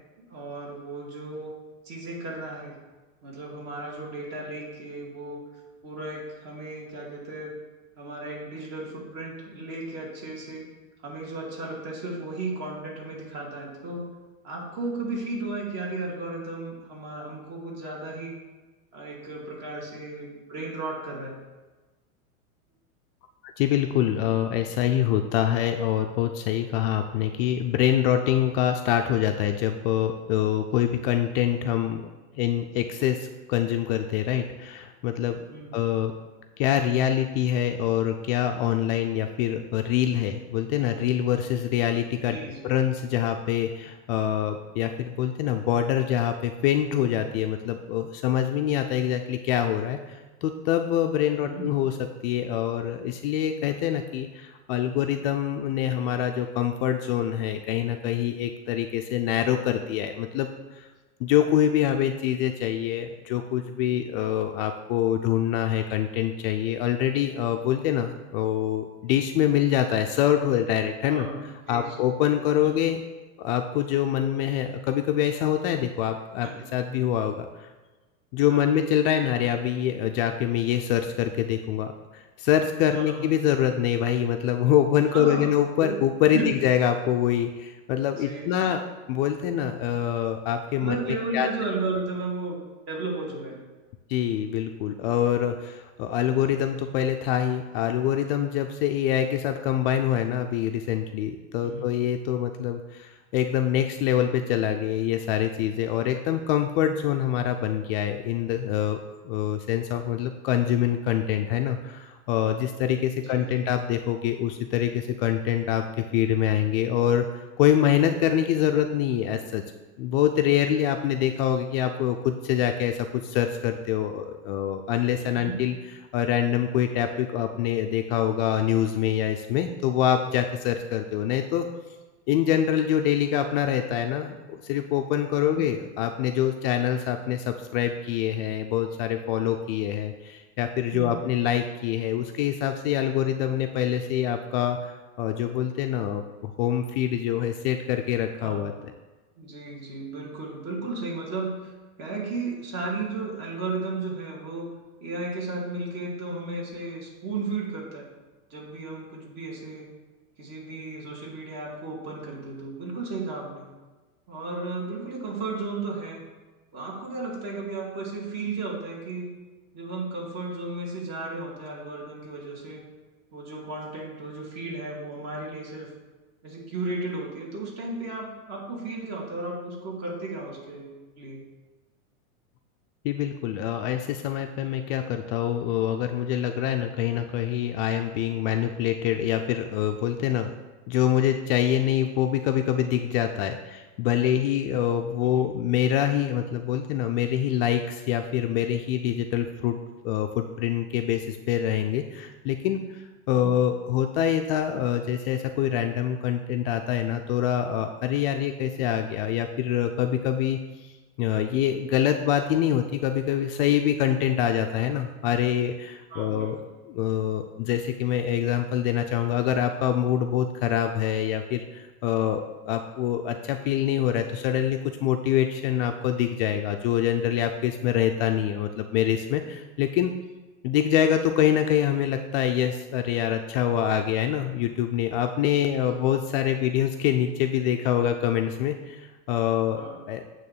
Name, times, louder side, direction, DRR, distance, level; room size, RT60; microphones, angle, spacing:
voice 1, 0.2-1.6 1.8-2.8 3.2-5.4 5.8-7.5 8.0-10.7 11.0-14.1 14.4-18.3 18.9-21.4 35.5-35.8 42.2-42.7 51.3-51.7 71.1-72.0 72.6-72.7 76.4-76.6 78.5-78.7 82.9-83.3 85.1-85.9 86.3-86.5 88.2-88.6 90.7-92.6 92.9-93.6 101.6-101.9 113.2-113.5 125.2-125.6 135.4-135.7 140.9-141.3 148.4-148.7 149.4-151.7 152.0-154.7 155.0-158.1 158.5-159.9 160.4-163.7 164.3-166.2 166.7-169.3 169.7-172.8 173.3-175.9 176.4-181.4 195.2-195.5 203.3-203.6 216.1-216.7 235.6-236.0 239.7-240.0, right 3 dB, 35° right, -3 dB, 2.6 m, -34 dB
voice 2, 23.6-35.4 35.7-36.1 36.6-42.4 42.6-51.9 52.2-60.9 61.2-71.3 71.7-73.0 73.4-77.7 78.3-91.0 91.3-91.5 94.1-109.0 109.2-119.6 120.0-125.8 126.1-131.7 132.3-148.7 183.0-190.5 190.9-199.8 200.0-210.6 211.2-216.6 216.9-230.1 230.6-240.2, left 10 dB, 40° left, 5 dB, 0.5 m, -25 dB
9.1 x 3.2 x 6.7 m, 1.2 s
hypercardioid pair, 130°, 44 cm